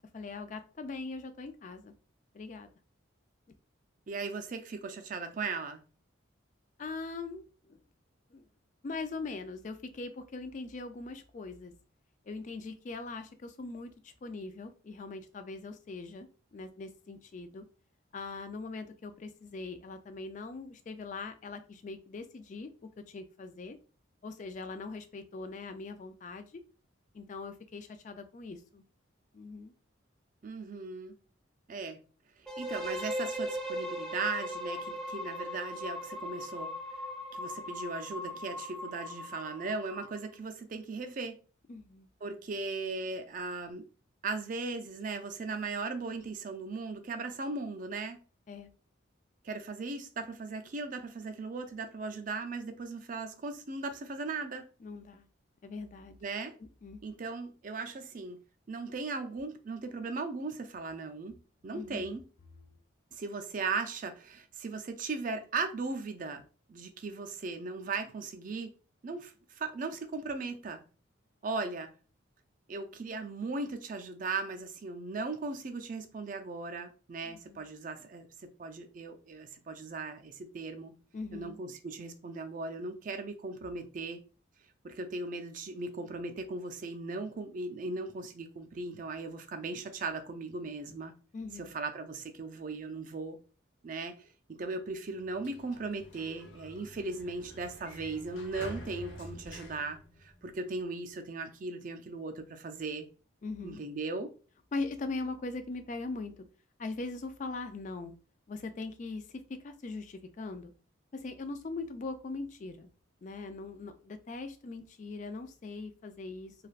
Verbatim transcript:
Eu falei, ah, o gato tá bem, eu já tô em casa. Obrigada. E aí você que ficou chateada com ela? Ah, mais ou menos. Eu fiquei porque eu entendi algumas coisas. Eu entendi que ela acha que eu sou muito disponível, e realmente talvez eu seja, né, nesse sentido. Ah, no momento que eu precisei, ela também não esteve lá, ela quis meio que decidir o que eu tinha que fazer, ou seja, ela não respeitou, né, a minha vontade, então eu fiquei chateada com isso. Uhum. Uhum. É. Então, mas essa sua disponibilidade, né, que, que na verdade é o que você começou, que você pediu ajuda, que é a dificuldade de falar não, é uma coisa que você tem que rever. Uhum. Porque, ah, às vezes, né, você na maior boa intenção do mundo quer abraçar o mundo, né? É. Quero fazer isso, dá pra fazer aquilo, dá pra fazer aquilo outro, dá pra eu ajudar, mas depois no final das contas não dá pra você fazer nada. Não dá, é verdade. Né? Uhum. Então, eu acho assim, não tem algum, não tem problema algum você falar não, não uhum. tem. Se você acha, se você tiver a dúvida de que você não vai conseguir, não, não se comprometa. Olha, eu queria muito te ajudar, mas assim, eu não consigo te responder agora, né? Você pode usar, você pode, eu, eu, você pode usar esse termo. Uhum. Eu não consigo te responder agora, eu não quero me comprometer, porque eu tenho medo de me comprometer com você e não, e, e não conseguir cumprir, então aí eu vou ficar bem chateada comigo mesma, uhum. se eu falar pra você que eu vou e eu não vou, né? Então eu prefiro não me comprometer, é, infelizmente dessa vez eu não tenho como te ajudar, porque eu tenho isso, eu tenho aquilo, eu tenho aquilo outro pra fazer, uhum. entendeu? Mas também é uma coisa que me pega muito. Às vezes o falar não, você tem que se ficar se justificando. Assim, eu não sou muito boa com mentira, né? Não, não, detesto mentira, não sei fazer isso.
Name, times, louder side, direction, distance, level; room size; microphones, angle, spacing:
voice 1, 0.1-1.9 2.3-2.7 6.8-7.8 8.3-8.5 8.8-11.7 12.3-17.6 18.1-23.8 24.2-26.6 27.1-28.8 29.3-29.7 41.7-42.1 48.5-48.7 54.8-55.3 55.6-56.2 56.6-57.0 61.7-62.2 77.2-77.7 81.1-81.6 91.3-91.7 103.4-103.8 104.7-106.3 106.8-108.1 108.5-110.7 111.1-112.9 113.2-116.5, left 3 dB, 35° left, 0.3 m, -41 dB
voice 2, 4.1-5.8 30.4-31.2 31.7-32.0 32.6-36.7 37.3-41.4 42.2-43.9 44.2-48.2 49.4-54.6 56.2-56.5 57.0-58.4 58.7-61.4 61.6-62.2 63.1-66.4 66.7-68.7 69.0-70.8 71.4-71.9 72.7-80.9 81.3-84.2 84.8-91.1 91.6-93.4 93.8-94.2 94.5-103.1 103.6-104.3, right 3 dB, 40° right, 0.4 m, -38 dB
sound 1, 32.5-40.3, equal, 5° left, 0.9 m, -38 dB
Sliding door, 95.2-100.8, left 1 dB, 70° left, 0.8 m, -48 dB
3.2 x 2.3 x 2.4 m
head